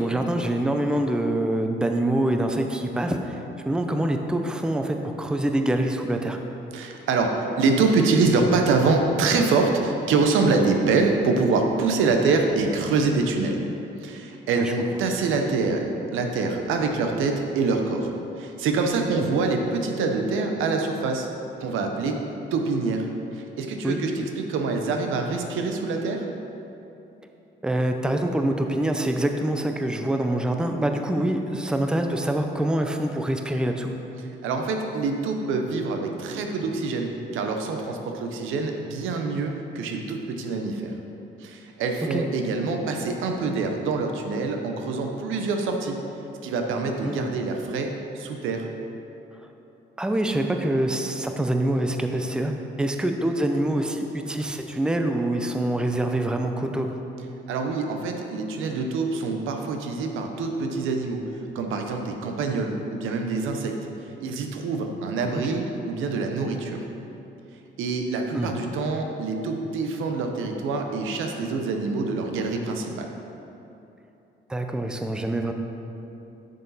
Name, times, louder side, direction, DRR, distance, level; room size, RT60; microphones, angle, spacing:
voice 1, 0.0-6.4 14.6-14.7 23.8-24.0 27.6-33.9 42.1-42.2 47.0-47.3 50.0-52.5 52.8-56.9 68.3-68.5 74.5-75.5, right 1 dB, 5° right, 5 dB, 0.5 m, -25 dB
voice 2, 6.7-13.6 14.0-18.1 18.4-21.3 21.6-22.2 22.5-23.1 23.3-26.3 34.4-40.9 41.4-46.0 46.4-48.7 57.5-61.2 61.5-63.7 64.2-66.8 67.8-73.1, right 3 dB, 85° right, 3 dB, 0.8 m, -25 dB
6.6 x 6.6 x 4.1 m, 2.9 s
cardioid pair, 90°, 20 cm